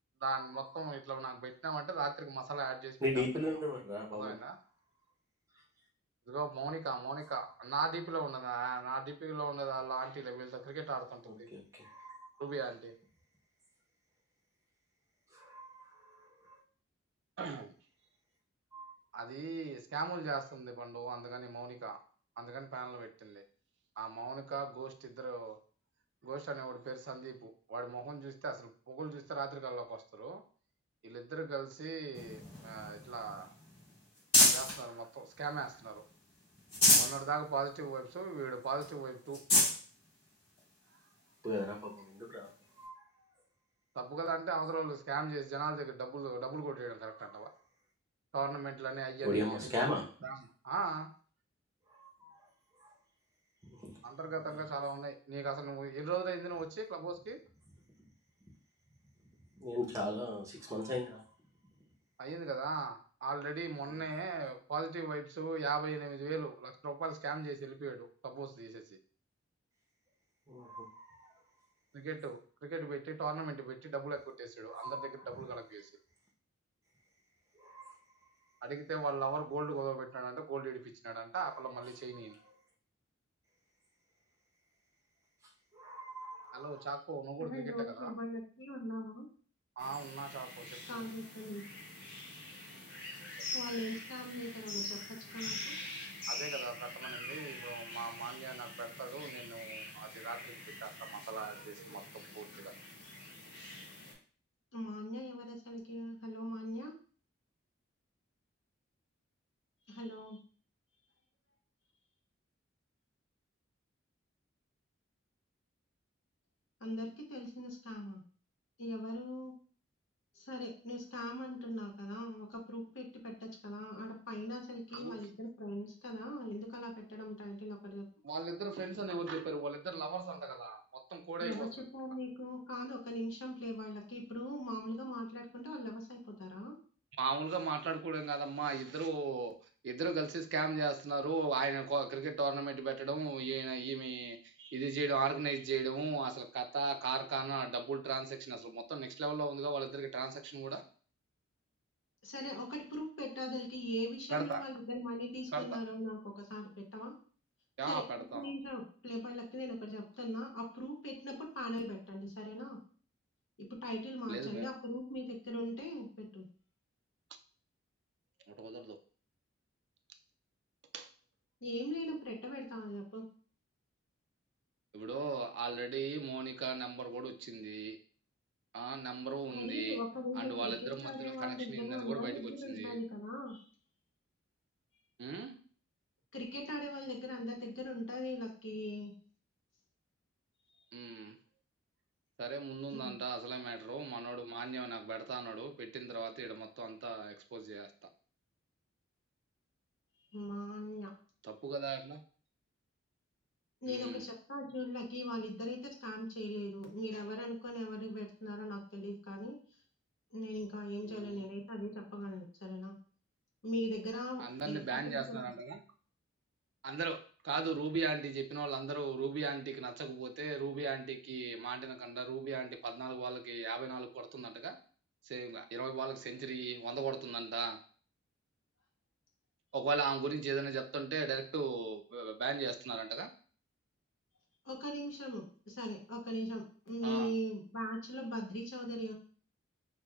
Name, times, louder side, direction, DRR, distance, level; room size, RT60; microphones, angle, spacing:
voice 1, 0.2-3.2 4.1-4.6 6.3-11.5 12.4-12.9 17.4-17.7 19.1-22.0 22.4-23.4 24.0-25.6 26.2-30.4 31.0-33.5 34.5-36.0 37.0-39.4 44.0-47.5 48.3-49.7 50.0-50.4 50.6-51.1 54.0-57.4 62.2-68.8 71.9-75.9 78.6-82.3 86.5-88.1 89.8-91.1 92.7-92.8 96.3-102.0 102.3-102.7 124.9-125.2 128.2-131.7 137.2-139.5 139.8-150.8 154.3-154.6 155.5-155.7 157.8-158.5 164.3-164.7 168.6-169.0 170.9-171.1 174.9-178.0 178.7-180.0 180.4-183.0 185.2-185.6 190.9-191.4 192.4-197.9 201.4-202.2 203.9-204.2 211.0-211.5 214.4-215.8 216.8-224.8 225.3-227.8 229.7-233.3 237.0-237.3, right 4 dB, 60° right, 7 dB, 0.4 m, -38 dB
voice 2, 3.0-4.3 11.2-12.3 15.3-16.2 16.5-16.6 18.7-18.9 19.3-19.4 41.4-42.5 42.8-42.9 49.2-50.0 52.0-52.4 53.8-53.9 54.5-54.6 59.6-61.2 63.9-64.0 70.5-71.3 74.7-75.4 77.6-77.8 82.1-82.5 85.7-86.8, left 1 dB, 15° right, -1 dB, 0.7 m, -38 dB
sound 1, 32.1-34.8 35.3-36.1 36.5-37.2 37.6-37.7 38.1-38.2 38.8-38.9 39.3-39.8 40.6-40.7 42.4-42.5, left 1 dB, 30° left, 1.9 m, -29 dB
voice 3, 87.4-89.3 90.9-91.6 93.5-95.8 103.0-103.1 104.7-106.9 109.9-110.4 116.8-118.2 118.8-119.5 120.5-128.0 131.4-136.7 152.2-157.1 157.9-162.8 163.6-166.5 171.6-173.2 179.5-183.6 186.3-189.1 192.9-193.2 200.3-201.1 203.8-209.6 210.3-213.0 213.6-215.4 234.7-239.1, equal, 75° left, 1 dB, 0.9 m, -41 dB
sound 2, 89.8-104.1, left 2 dB, 55° left, 1.3 m, -45 dB
6.1 x 2.1 x 2.2 m, 0.42 s
head